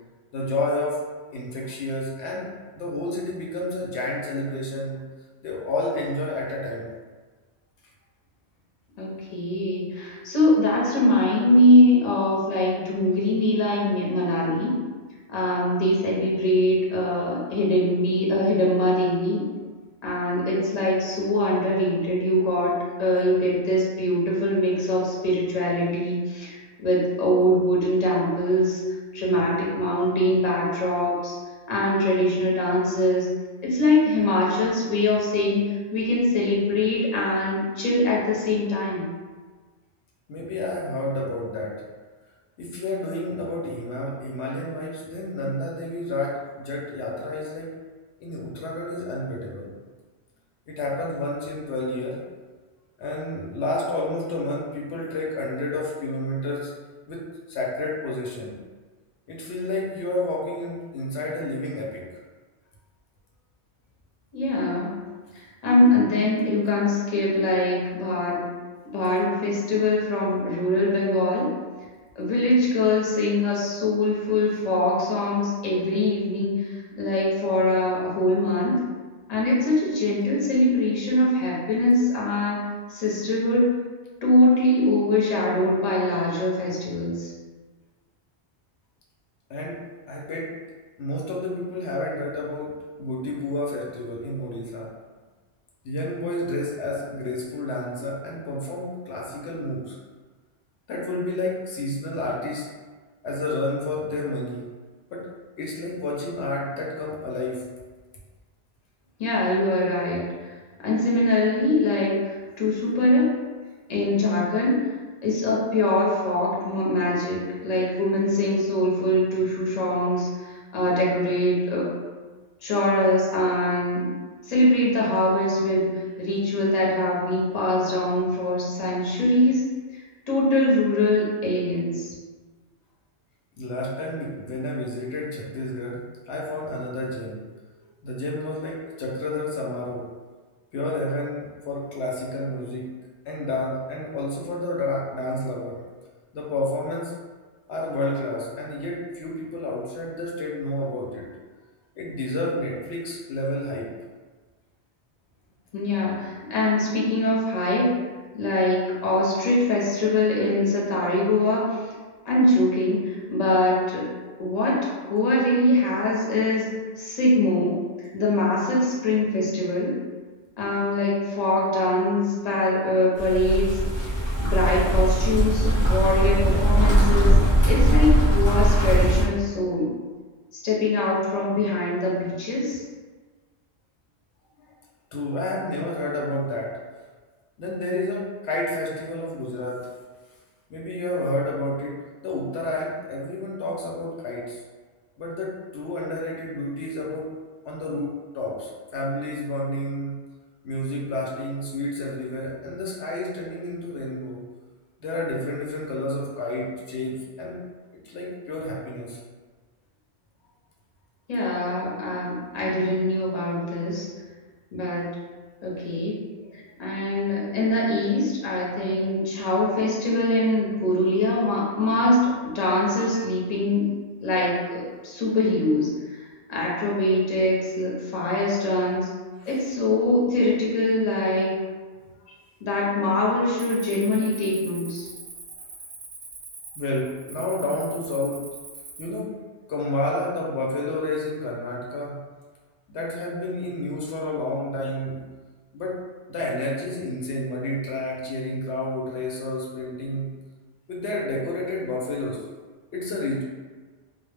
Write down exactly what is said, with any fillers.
The joy of infectious, and the whole city becomes a giant celebration. They all enjoy at a time. Okay, so that's remind me of like Dungri Mela in Ma- Manali. Um, they celebrate uh, Hidimbi, uh, Hidimba Devi, and it's like so underrated. You got uh, you get this beautiful mix of spirituality with old wooden temples, dramatic mountain backdrops, and traditional dances. It's like Himachal's way of saying we can celebrate and chill at the same time. Maybe I have heard about that. If you are doing about Hima- Himalayan vibes, then Nanda Devi Raj Jat Yatra is like in Uttarakhand is unbeatable. It happens once in twelve years, and last almost a month people trek hundred of kilometers with sacred possession. It feels like you are walking in, inside a living epic. Yeah, and, and then you can't skip like Bhar Bhar festival from rural Bengal. Village girls sing a soulful folk songs every evening, like for a, a whole month. And it's such a gentle celebration of happiness and sisterhood, totally overshadowed by larger festivals. And I bet most of the people haven't heard about Goti Pua festival in Odisha. Young boys dress as graceful dancer and perform classical moves. That will be like seasonal artists as a run for their money. But it's like watching art that come alive. Yeah, you are right. And similarly, like Tusu Parab in Jharkhand is a pure folk m- magic. Like women sing soulful Tushu songs, uh, decorate uh, chorus, and celebrate the harvest with ritual that have been passed down for centuries. Total rural elegance. Last time we- when I visited Chhattisgarh, I found another gem. The gem was like Chakradhar Samaroh, pure heaven for classical music and dance, and also for the dra- dance lover. The performance are world class, and yet few people outside the state know about it. It deserves Netflix level hype. Yeah, and speaking of hype, like Ostrich Festival in Satari, Goa, I'm joking, but what Goa really has is Sigmo, the massive spring festival, um, like folk dance, par- uh, parades, bright costumes, warrior performances. It's like Goa's traditional soul, stepping out from behind the beaches. True, I have never heard about that. Then there is a kite festival of Gujarat. Maybe you have heard about it. The Uttarayan, everyone talks about kites, but the true underrated beauty is about on the rooftops. Families bonding, music blasting, sweets everywhere, and the sky is turning into rainbow. There are different different colors of kite shapes, and it's like pure happiness. Yeah, um, I didn't knew about this, but okay. And in the east, I think Chhau festival in Purulia ma- masked dancers sleeping like superheroes, acrobatics, l- fire stunts. It's so theoretical, like that Marvel should genuinely take notes. Well, now down to south, you know, Kambala, the buffalo race in Karnataka, that have been in news for a long time, but the energy is insane. Muddy track, cheering crowd, racers sprinting with their decorated buffaloes. It's a rit-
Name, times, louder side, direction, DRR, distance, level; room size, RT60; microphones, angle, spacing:
voice 1, 0.3-1.0 1.3-5.0 5.4-6.9 40.3-41.8 42.6-47.7 48.2-49.7 50.7-52.2 53.0-56.7 57.1-58.5 59.3-62.0 89.5-89.8 90.1-90.5 91.0-94.9 95.8-100.0 100.9-102.7 103.2-104.6 105.1-105.3 105.6-107.6 133.6-140.1 140.7-142.8 143.2-145.8 146.3-147.1 147.7-151.2 152.0-153.9 185.1-186.8 187.6-189.8 190.7-192.0 192.2-194.6 195.2-197.3 197.6-200.2 200.6-204.4 205.0-207.6 208.0-209.2 216.4-216.5 229.4-229.5 232.2-232.3 236.8-238.4 239.0-239.3 239.7-242.2 242.9-245.2 245.7-245.9 246.3-250.3 250.9-252.4 252.9-253.4, left 2 dB, 80° left, -3 dB, 0.8 m, -30 dB
voice 2, 9.0-14.8 15.3-19.5 20.0-28.8 29.1-31.4 31.7-33.3 33.6-39.1 64.3-64.9 65.3-68.4 68.9-71.5 72.2-78.8 79.3-82.6 82.9-83.7 84.2-87.3 109.2-110.5 110.8-113.3 113.9-114.9 115.2-121.9 122.6-124.1 124.4-129.6 129.9-132.1 155.7-157.9 158.3-161.8 162.2-164.1 164.4-170.0 170.6-173.7 174.0-174.1 174.4-179.9 180.5-182.8 211.3-214.1 214.7-215.1 215.6-216.1 216.5-223.9 224.2-225.9 226.5-229.1 229.5-231.6 232.6-235.1, left 1 dB, 45° left, -5 dB, 0.7 m, -23 dB
sound 1, 173.2-179.2, right 1 dB, 10° right, 0.6 m, -19 dB
Cricket, 233.6-239.2, right 3 dB, 60° right, 0.6 m, -42 dB
2.0 x 2.0 x 3.2 m, 1.4 s
omnidirectional pair, 1.1 m